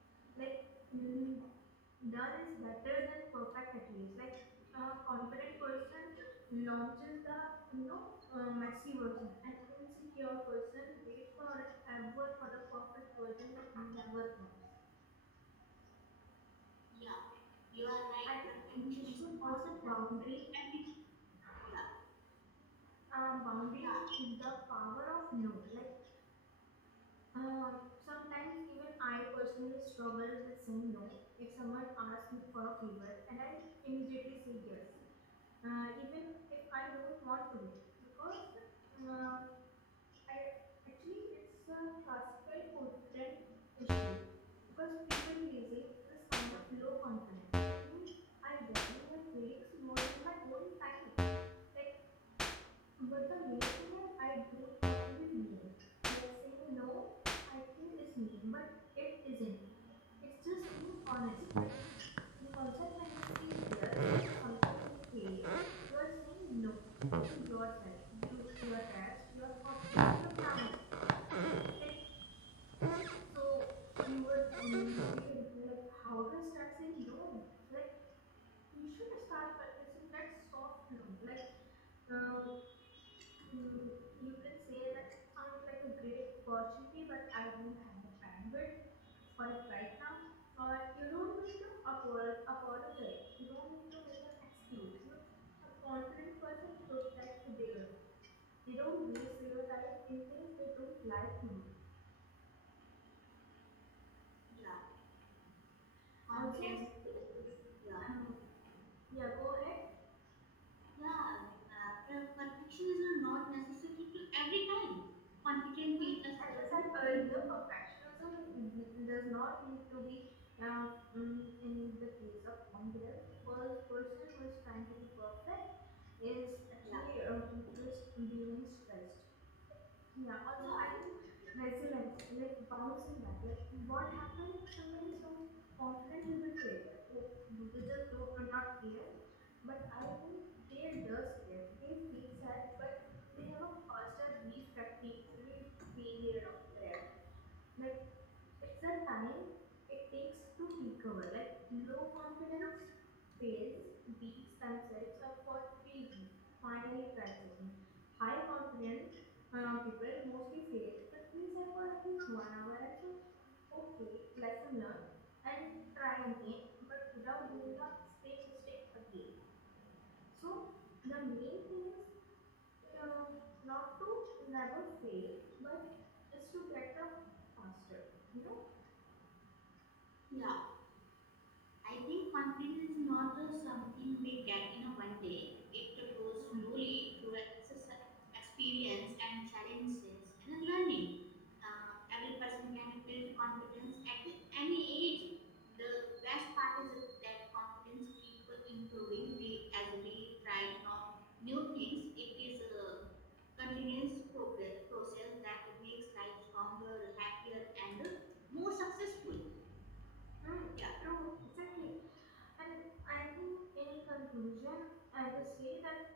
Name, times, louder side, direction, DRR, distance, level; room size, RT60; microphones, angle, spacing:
voice 1, 0.9-1.5 2.0-4.3 4.7-6.1 6.5-12.9 13.2-14.5 18.2-20.4 21.4-21.8 23.1-25.9 27.3-27.8 28.1-33.6 33.8-34.8 35.6-36.2 36.5-37.7 38.2-38.4 38.9-39.4 40.3-40.5 41.0-41.3 41.7-43.4 43.8-44.2 44.8-47.4 47.8-48.0 48.4-51.0 51.7-51.9 53.0-55.7 56.1-57.1 57.5-58.7 59.0-59.6 60.2-61.7 62.4-64.0 64.4-65.5 65.9-66.8 67.3-70.7 71.5-72.5 73.3-73.7 74.0-77.4 77.7-77.9 78.7-80.2 80.5-81.4 82.1-82.5 83.1-83.2 83.5-83.9 84.2-85.0 85.4-88.7 89.4-90.2 90.6-94.3 94.7-95.2 95.6-97.8 98.7-101.6 106.3-106.8 108.0-108.3 109.1-109.8 116.0-116.1 116.4-120.2 120.6-123.2 123.5-125.6 126.2-126.5 126.9-129.0 130.2-131.1 131.5-135.4 135.8-136.8 137.1-139.1 139.6-140.4 140.7-142.9 143.4-145.1 145.4-145.6 146.0-147.0 147.8-147.9 148.8-149.4 149.9-150.3 150.6-151.4 151.7-152.7 153.4-153.7 154.2-156.3 156.6-157.7 158.2-159.1 159.5-163.1 163.7-165.0 165.4-165.7 166.0-166.6 166.9-167.9 168.2-168.5 169.1-169.2 170.4-170.6 171.0-172.0 172.8-173.3 173.6-175.8 176.3-177.1 177.6-178.0 178.3-178.6 186.4-186.7 210.4-210.7 211.0-211.3 211.6-211.9 212.6-212.8 213.0-214.9 215.1-216.0, right 2 dB, 65° right, -3 dB, 1.2 m, -45 dB
voice 2, 17.7-18.5 19.0-19.1 19.4-19.6 20.5-20.6 21.7-21.9 23.8-24.2 71.4-71.7 87.3-87.4 104.6-104.8 106.3-106.8 107.0-107.4 107.8-108.0 111.0-112.5 112.8-114.1 114.3-115.0 115.4-117.3 126.8-127.0 130.6-131.0 136.6-136.7 145.8-145.9 153.7-153.9 180.3-180.6 181.8-185.5 185.7-187.4 187.9-188.0 188.3-190.2 190.5-191.1 191.6-195.1 195.8-201.0 201.4-203.0 203.6-208.1 208.5-209.4 210.8-210.9, right 2 dB, 50° right, 0 dB, 2.3 m, -43 dB
sound 1, 43.9-44.2 45.1-45.3 46.3-46.5 47.5-47.9 48.7-48.9 50.0-50.1 51.2-51.5 52.4-52.6 53.6-53.8 54.8-55.2 56.0-56.2 57.2-57.4, left 1 dB, 5° left, 0.7 m, -38 dB
sound 2, 60.6-75.3, right 5 dB, 80° right, 0.5 m, -40 dB
8.6 x 6.5 x 5.1 m, 0.88 s
head